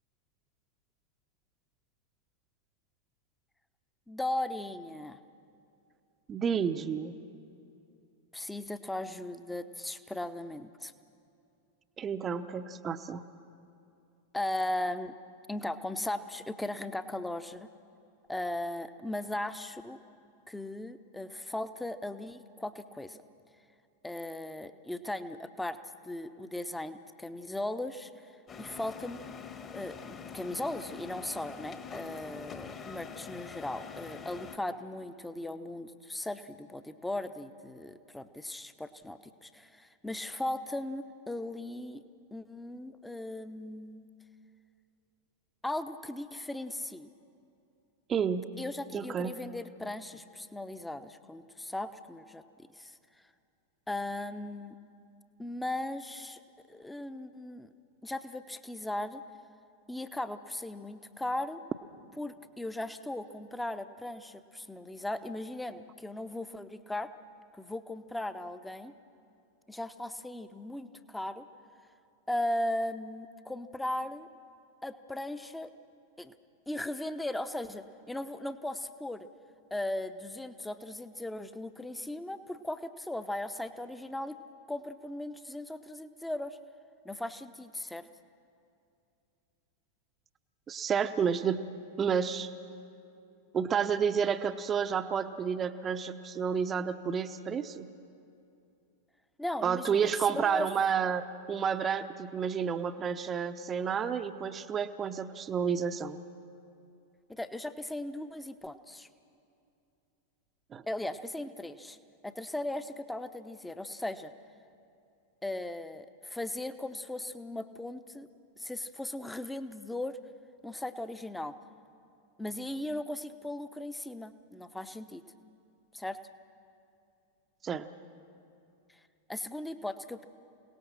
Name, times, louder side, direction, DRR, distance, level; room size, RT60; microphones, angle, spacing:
voice 1, 4.1-5.2 8.3-10.9 14.3-15.2 15.5-17.7 18.3-20.0 20.5-23.2 24.0-25.8 26.0-28.3 28.6-29.2 29.7-42.0 42.3-44.1 45.6-47.1 48.6-52.9 53.9-54.7 55.4-56.4 56.7-57.7 58.0-59.2 59.9-61.6 62.2-67.1 67.6-68.9 69.7-71.5 72.3-74.3 74.8-75.7 76.2-76.3 76.7-79.3 79.7-84.4 84.7-86.6 87.0-88.1 99.4-100.7 107.3-109.1 110.9-112.0 112.2-114.3 115.4-118.3 118.6-120.2 120.6-121.5 122.4-125.2 125.9-126.2 129.3-130.3, left 1 dB, 5° left, 11 dB, 0.9 m, -37 dB
voice 2, 6.3-7.1 12.0-13.2 48.1-48.5 48.9-49.3 90.7-91.7 92.0-92.5 93.5-97.9 99.6-106.2 110.7-110.8 127.6-127.9, right 7 dB, 25° right, 9 dB, 0.8 m, -30 dB
sound 1, 28.5-34.6, left 6 dB, 25° left, 1.4 m, -45 dB
28.5 x 18.0 x 6.5 m, 2.7 s
figure-of-eight pair, 90°, 0 cm